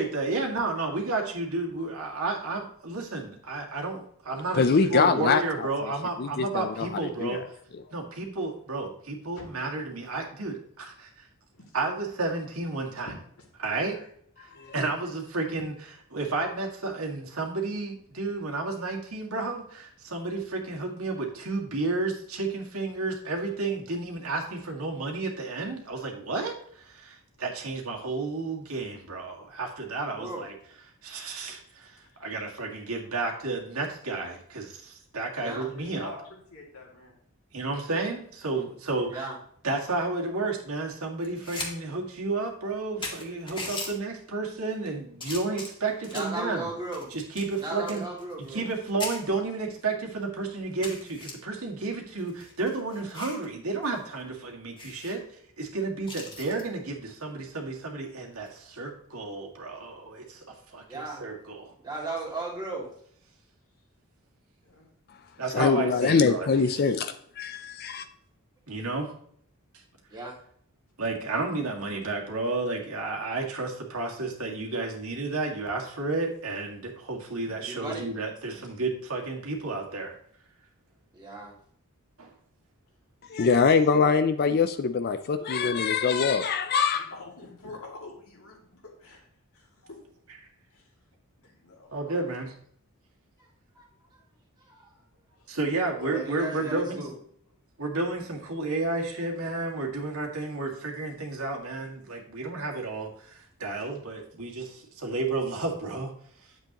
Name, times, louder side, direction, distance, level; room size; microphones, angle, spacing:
voice 1, 0.0-7.4 7.9-11.1 11.7-13.1 13.6-14.0 14.4-30.5 31.0-36.1 37.5-39.3 39.6-46.7 47.1-48.0 48.5-55.2 55.6-60.4 60.7-61.7 65.4-66.7 68.7-69.1 71.0-80.2 82.2-82.3 91.9-92.5 95.5-97.0 97.8-106.1, right 3 dB, 75° right, 1.9 m, -32 dB
voice 2, 4.5-5.7 6.2-6.9 7.2-7.5 65.5-68.1 83.3-87.1, left 5 dB, 45° left, 0.4 m, -23 dB
voice 3, 30.1-30.4 35.4-35.7 39.1-39.4 46.1-47.1 47.6-48.6 60.9-61.2 61.8-62.9 67.9-68.0 70.1-70.4 77.6-78.0 81.1-81.5 93.4-93.5 93.7-93.8 94.6-94.9 96.0-97.1, right 2 dB, 20° right, 2.4 m, -36 dB
voice 4, 35.7-37.2 38.9-39.0 64.6-64.9 65.9-66.0 86.9-89.3 89.5-90.0 90.7-90.9 91.4-92.3 95.4-95.5 96.0-96.2, left 2 dB, 80° left, 2.5 m, -46 dB
sound 1, 41.2-41.7 42.1-42.2 42.7-42.8 43.0-43.9 44.6-44.9 45.2-46.4 46.9-48.7 49.0-49.2 49.8-49.9 50.2-50.3 50.8-51.3 52.2-53.5 53.8-54.0 54.3-54.4 54.8-55.1 56.1-56.6 58.3-58.6, left 2 dB, 25° left, 1.8 m, -39 dB
9.4 x 7.6 x 3.0 m
head